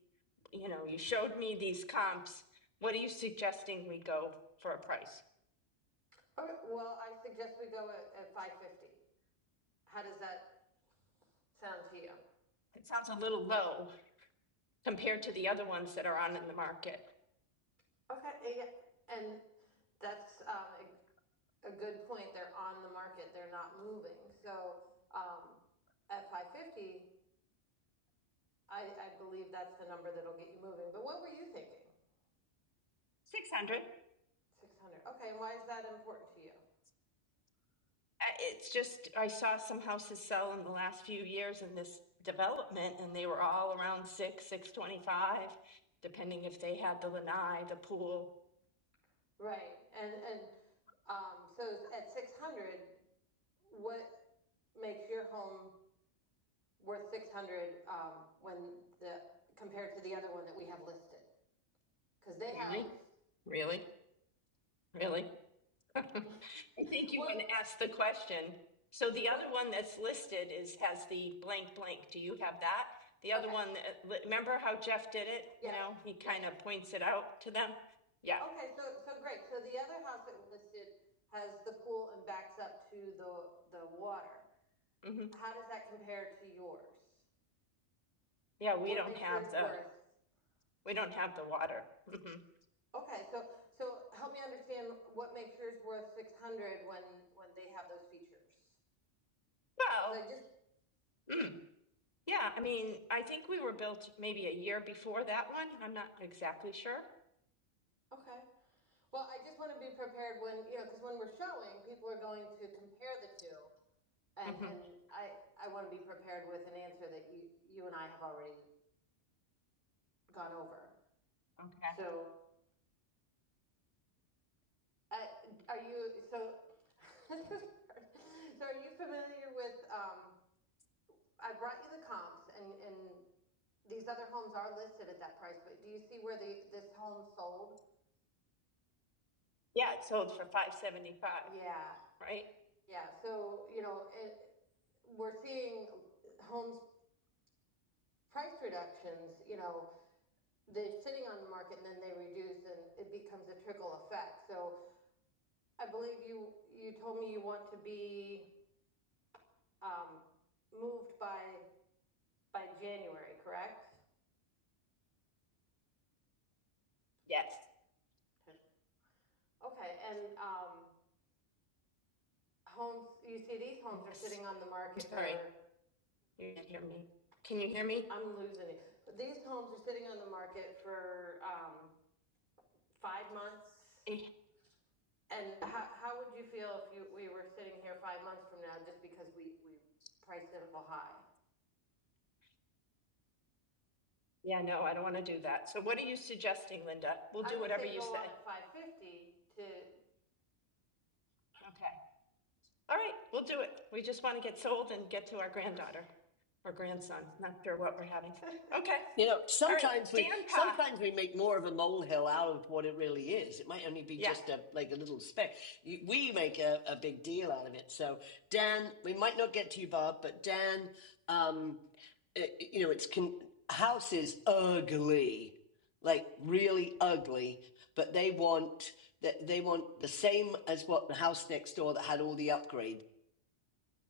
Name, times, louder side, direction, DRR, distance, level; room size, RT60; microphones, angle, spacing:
voice 1, 0.5-2.4 2.8-4.3 4.6-5.2 12.7-14.0 14.8-17.0 33.3-33.8 38.2-42.0 42.2-45.8 46.1-48.3 62.5-62.8 63.5-63.8 64.9-65.2 65.9-68.5 68.9-72.8 73.2-77.7 78.2-78.4 85.0-85.3 88.6-89.7 90.9-92.4 99.8-100.2 101.3-101.6 102.3-107.0 114.5-114.7 121.6-121.9 139.7-141.4 142.2-142.4 167.3-167.4 173.9-174.0 175.0-175.4 176.4-177.0 177.4-178.0 184.1-184.3 194.4-198.3 201.6-202.0 202.9-206.0 206.6-208.3 208.7-209.0 209.7-209.9 210.1-210.8 214.2-214.4, left 2 dB, 35° left, 7 dB, 2.1 m, -38 dB
voice 2, 6.4-9.0 9.9-10.4 11.5-12.2 18.1-18.7 19.1-19.4 20.0-20.9 21.6-24.7 25.1-25.6 26.1-27.0 28.7-31.9 34.6-36.6 49.4-50.6 51.0-52.8 53.6-54.1 54.7-55.7 56.8-59.2 59.6-61.2 62.2-62.9 66.2-66.4 66.8-67.6 69.3-69.4 73.3-73.6 75.6-75.8 76.2-76.4 78.4-80.9 81.3-84.4 85.3-87.0 88.8-89.8 92.9-98.0 98.3-98.4 100.1-100.4 108.1-108.4 109.1-113.7 114.4-118.6 120.3-120.9 121.9-122.3 125.1-126.6 127.0-127.7 128.1-130.3 131.4-133.2 133.8-137.7 141.4-142.0 142.9-144.5 145.0-146.8 148.3-150.0 150.7-154.9 155.8-158.5 159.8-160.2 160.7-161.6 162.5-163.9 169.6-170.9 172.7-175.5 178.1-181.9 183.0-184.1 185.3-189.8 190.3-191.2 197.4-199.3 199.6-199.9 201.5-201.7 205.7-206.1 208.4-208.7, equal, 40° right, 1 dB, 4.9 m, -47 dB
voice 3, 209.2-210.2 210.6-223.3 223.7-225.5 226.0-227.6 228.0-233.0, left 6 dB, 60° left, 12 dB, 1.4 m, -35 dB
25.5 x 12.0 x 9.8 m, 0.75 s
omnidirectional pair, 1.2 m